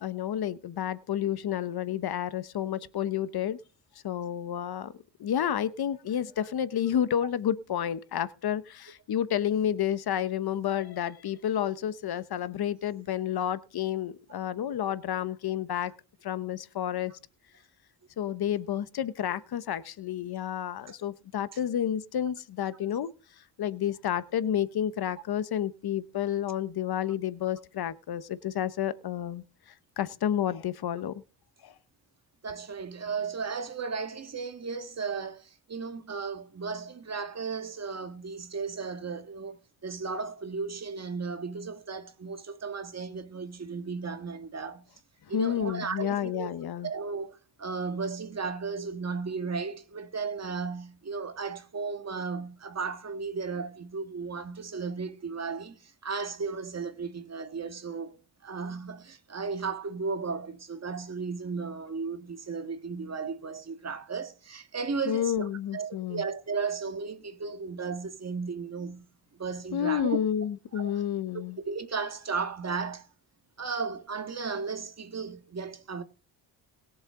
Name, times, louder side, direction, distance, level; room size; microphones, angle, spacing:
voice 1, 0.0-3.6 4.0-4.9 5.2-15.9 16.2-17.1 18.2-23.1 23.6-29.4 30.0-31.1 31.6-31.7 45.3-46.9 65.1-66.2 69.7-71.6, left 10 dB, 60° left, 1.0 m, -30 dB
voice 2, 32.4-39.6 39.8-44.8 45.3-46.5 46.8-58.2 58.4-69.1 69.3-70.2 70.7-71.0 71.3-73.1 73.6-76.0, right 5 dB, 35° right, 1.8 m, -35 dB
21.0 x 7.4 x 3.8 m
cardioid pair, 105°, 43 cm